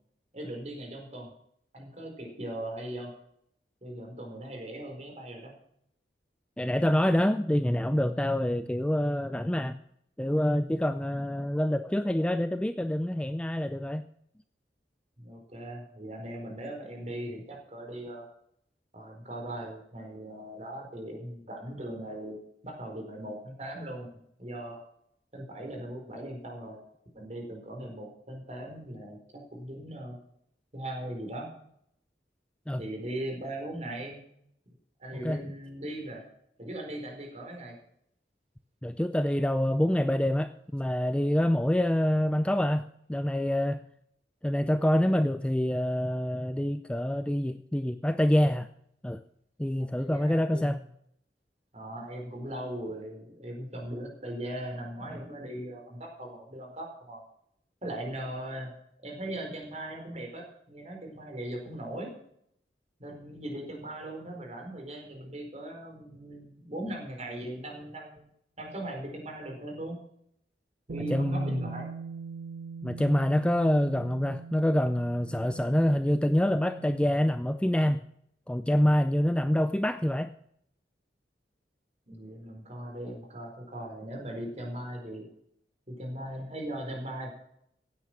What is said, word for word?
Ý định đi ngày trong tuần, anh có kịp giờ hay gì không? Đi ngày trong tuần thì nó hay rẻ hơn vé bay rồi đó. Để, để tao nói đó, đi ngày nào cũng được, tao thì kiểu ờ, rảnh mà, kiểu ờ, chỉ cần ờ, lên lịch trước hay gì đó để tao biết, đừng có hẹn ai là được rồi. Ok, thì anh em mình nếu em đi thì chắc cỡ đi ờ, ờ, anh coi coi ngày ờ, đó thì em rảnh từ ngày, bắt đầu từ ngày một tháng tám luôn. Do tháng bảy là đâu bảy đêm xong rồi, mình đi từ cỡ ngày một tháng tám là chắc cũng dính uh, thứ hai gì đó, Được. thì đi ba bốn ngày. Anh dự Ok. định đi về, hồi trước anh đi thì anh đi cỡ mấy ngày? Đợt trước tao đi đâu ờ, bốn ngày ba đêm á, mà đi có mỗi ờ, Bangkok à. Đợt này ờ, đợt này tao coi nếu mà được thì ờ, đi cỡ đi gì đi gì Pattaya à. Ừ, đi thử coi mấy cái đó có sao. Ờ, em cũng lâu rồi, em cũng trong đi Pattaya, năm ngoái em mới đi ờ, Bangkok không, không đi Bangkok không à. Với lại em, ờ, em thấy ờ, Chiang Mai nó cũng đẹp á, nghe nói Chiang Mai giờ giờ cũng nổi, nên cái gì đi Chiang Mai luôn. Nếu mà rảnh thời gian thì mình đi có bốn năm ngày gì, năm năm năm sáu ngày mình đi Chiang Mai được thêm luôn, mà đi Bangkok nhìn Chân lại. mà Chiang Mai nó có gần không ra, nó có gần ờ, sợ sợ nó, hình như tao nhớ là Pattaya nằm ở phía nam, còn Chiang Mai hình như nó nằm đâu phía bắc thì phải. Vậy mình coi đi, em coi coi coi nếu mà đi Chiang Mai thì đi Chiang Mai, thấy do Chiang Mai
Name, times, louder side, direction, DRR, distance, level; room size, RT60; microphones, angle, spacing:
voice 1, 0.3-1.3 1.7-3.1 3.8-5.5 11.1-11.4 15.2-18.3 18.9-22.4 22.6-24.1 24.4-24.8 25.3-26.8 27.1-30.2 30.7-31.5 32.8-34.2 35.0-36.2 36.6-37.7 49.7-50.8 51.7-57.2 57.8-58.7 59.0-62.1 63.0-70.0 70.9-71.9 82.1-85.3 85.9-87.3, right 1 dB, 40° right, 2 dB, 4.4 m, -39 dB
voice 2, 6.6-9.8 10.2-14.1 32.7-32.8 35.2-35.5 38.8-43.8 44.4-48.7 49.0-49.2 49.6-50.8 71.1-71.7 72.8-78.0 78.5-80.3, equal, 5° left, 11 dB, 0.4 m, -26 dB
Bass guitar, 70.9-77.1, right 5 dB, 85° right, 0.4 m, -42 dB
16.0 x 9.4 x 6.1 m, 0.71 s
head